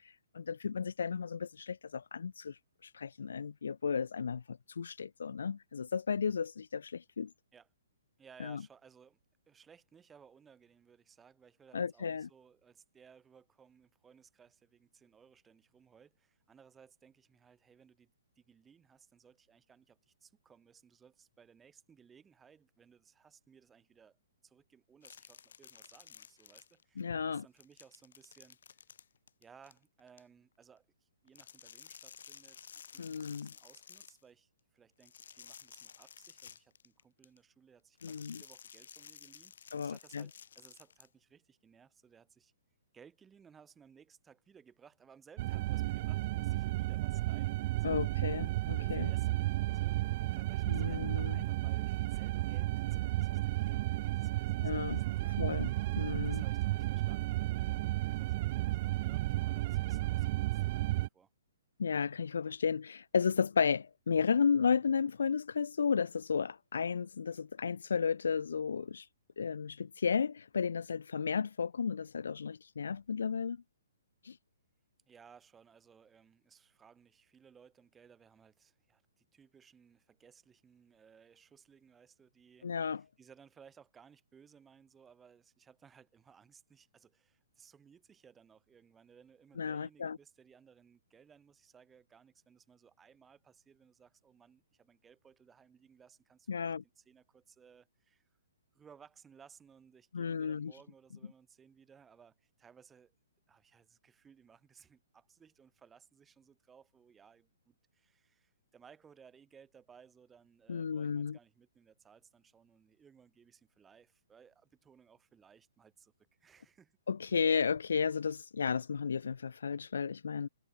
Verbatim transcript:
Und dann fühlt man sich da manchmal so 'n bisschen schlecht, das auch anzusprechen irgendwie, obwohl es einem einfach zusteht so, ne? Also, ist das bei dir so, dass du dich da schlecht fühlst? Ja. Ja, ja, Ja. scho also, schlecht nicht, aber unangenehm, würde ich sagen, weil ich will dann jetzt auch nicht Okay. so als der rüberkommen im Freundeskreis, der wegen zehn Euro ständig rumheult. Andererseits denke ich mir halt: „Hey, wenn du die die geliehen hast, dann sollte ich eigentlich gar nicht auf dich zukommen müssen. Du solltest bei der nächsten Gelegenheit, wenn du das hast, mir das eigentlich wieder zurückgeben, ohne dass ich überhaupt noch irgendwas sagen muss“, so, weißt du? Das ist Ja. dann für mich auch so 'n bisschen ja, ähm, also, je nachdem, bei wem es stattfindet, fühle ich mich so 'n Mhm. bisschen ausgenutzt, weil ich vielleicht denke: „Okay, die machen das mit Absicht.“ Also, ich hatte 'n Kumpel in der Schule, der hat sich quasi Mhm. jede Woche Geld von mir geliehen. Oh, Statt das okay. halt also, das hat hat mich richtig genervt, so, der hat sich Geld geliehen, dann hat er's mir am nächsten Tag wiedergebracht, aber am selben Tag, wo er's mir gebracht hat, musste ich ihm wieder was leihen. So, Okay, wer wer okay. ist denn so? Da dachte ich mir so: „Ja, nimm doch einfach mal denselben Geldbeutel zurück, was ist denn reden und gib es mir, ist doch Ja, nicht so voll. dringend.“ Und das Mhm. habe ich dann nicht verstanden und dann habe ich mir gedacht: „Okay, wenn ich den höre, ich komme mir dann so 'n bisschen ausgenutzt dann vor.“ Ja, kann ich voll verstehen. Also, ist das bei mehreren Leuten in deinem Freundeskreis so oder ist das so eins sind das so ein, zwei Leute so sp ähm, speziell, bei denen das halt vermehrt vorkommt und das halt auch schon richtig nervt mittlerweile? Ja, schon. Also, ähm, es fragen nicht viele Leute um Geld, aber wir haben halt, ja, die typischen vergesslichen, äh, Schusseligen, weißt du, die Ja. die's ja dann vielleicht auch gar nicht böse meinen so, aber es ich habe dann halt immer Angst nicht also, das summiert sich ja dann auch irgendwann, ne? Wenn du immer Ja, derjenige klar. bist, der die anderen Geld leihen muss. Ich sage ja gar nix, wenn das mal so einmal passiert, wenn du sagst: „Oh Mann, ich habe meinen Geldbeutel daheim liegen lassen, kannst du Ja. vielleicht den Zehner kurz, äh, rüberwachsen lassen und ich gebe ihn dir dann Mhm. morgen oder so, wenn wir uns sehen wieder.“ Aber teilweise habe ich halt das Gefühl, die machen das mit Absicht und verlassen sich schon so drauf: „Oh ja, gut, der Maiko, der hat eh Geld dabei, so, dann, äh, brauche ich meins Mhm. gar nicht mitnehmen, der zahlt's dann schon und irgendwann gebe ich's ihm vielleicht äh, Betonung auf vielleicht mal zurück.“ Okay, okay, also, das ja, das machen die auf jeden Fall falsch, weil ich meine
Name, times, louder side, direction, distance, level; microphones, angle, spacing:
voice 1, 0.3-2.5 2.9-7.3 8.4-8.6 11.7-12.3 27.0-27.4 33.0-33.5 38.0-38.4 39.7-40.3 47.8-49.1 50.7-51.4 54.6-55.0 55.4-56.4 61.8-69.1 69.4-73.6 74.2-74.4 82.6-83.0 89.6-90.2 96.5-96.8 100.1-100.7 110.7-111.4 117.1-120.5, left 6 dB, 85° left, 0.3 m, -33 dB
voice 2, 8.2-9.2 9.5-28.8 29.4-42.5 42.9-48.0 48.4-48.6 48.9-60.9 61.1-61.3 75.1-98.3 98.7-103.1 103.5-116.9 117.3-117.4, right 7 dB, 10° right, 2.1 m, -61 dB
sound 1, 25.0-27.0 27.3-30.2 31.3-34.2 35.0-37.4 38.0-41.1, left 7 dB, 70° left, 3.4 m, -54 dB
dusty ventilation exhaust, 45.4-61.1, right 18 dB, 35° right, 0.3 m, -33 dB
hypercardioid pair, 165°, 0 cm